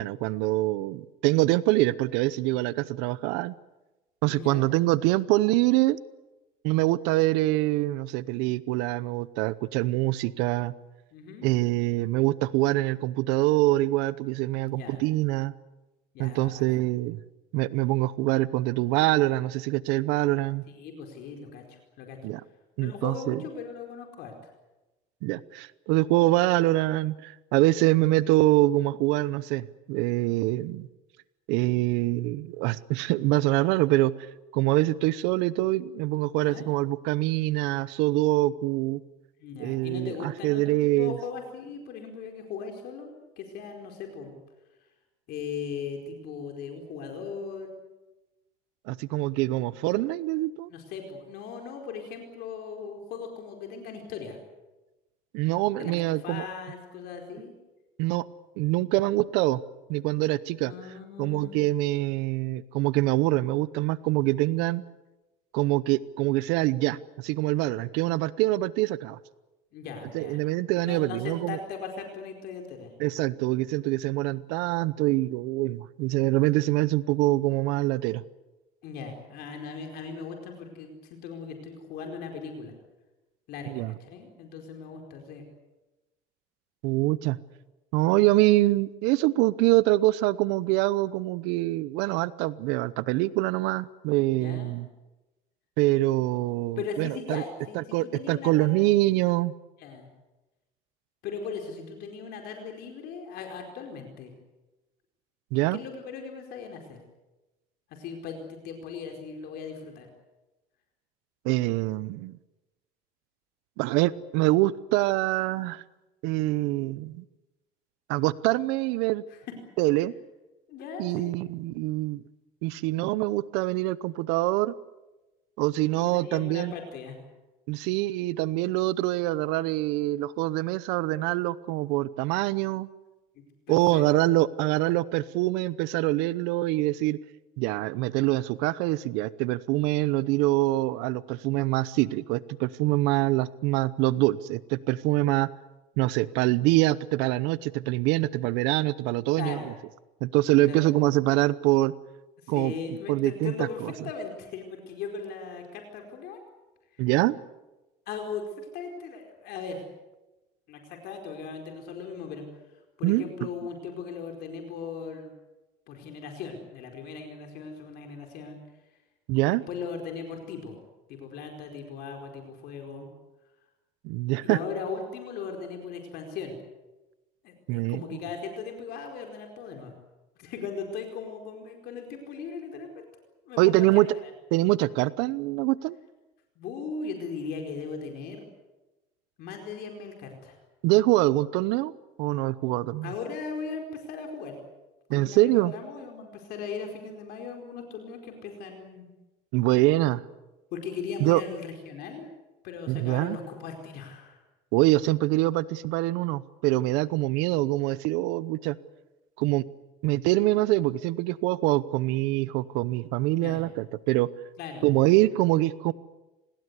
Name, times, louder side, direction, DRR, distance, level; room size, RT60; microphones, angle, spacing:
voice 1, 0.0-3.5 4.2-6.0 6.6-10.7 11.4-15.5 16.2-17.2 17.5-20.6 22.2-22.4 22.8-23.4 25.2-30.9 31.5-34.1 34.5-39.0 39.6-41.2 48.9-50.7 55.3-56.4 58.0-58.2 58.6-59.6 59.9-60.7 61.2-64.8 65.5-69.2 70.1-71.6 73.0-78.2 83.7-83.9 86.8-87.4 87.9-94.9 95.8-97.4 97.7-99.5 105.5-105.8 111.4-112.3 113.8-115.8 116.2-117.2 118.1-119.2 119.8-120.1 121.0-122.2 122.6-124.7 125.6-126.7 127.7-132.9 133.7-137.2 137.6-145.5 146.0-149.7 150.2-151.9 152.5-153.9 157.0-157.3 163.0-163.2 169.3-169.6 174.0-174.6 177.7-178.2 183.6-184.1 184.5-186.0 190.8-191.9 192.2-193.1 195.1-195.7 199.5-200.2 201.2-201.4 202.9-203.4 204.7-208.8 209.4-209.6 210.0-214.3 214.8-215.9, right 18 dB, 90° right, 19 dB, 0.8 m, -25 dB
voice 2, 4.3-4.7 11.1-11.5 14.6-15.0 16.1-16.8 20.7-22.2 22.8-24.3 36.4-36.7 39.4-44.3 45.3-47.8 50.7-54.4 55.8-55.9 56.2-57.5 60.7-61.6 69.7-70.4 70.8-72.9 78.8-82.7 83.5-85.4 94.3-94.9 96.8-99.0 99.8-100.1 101.2-104.3 105.5-107.0 107.9-110.1 119.3-119.6 120.7-121.3 126.0-127.2 133.4-134.1 149.4-149.7 150.6-150.8 152.4-156.4 156.9-157.0 158.1-159.8 160.7-162.4 163.0-165.3 165.9-168.6 169.7-170.8 171.1-173.1 174.4-176.6 177.4-179.9 180.4-182.9 183.5-184.3 186.6-188.4 189.4-190.6 193.0-194.6 195.1-199.1 200.7-202.3 202.6-204.4 213.3-213.7 214.6-214.9, left 5 dB, 65° left, 4 dB, 4.6 m, -38 dB
27.0 x 19.5 x 8.2 m, 1.0 s
cardioid pair, 135°, 17 cm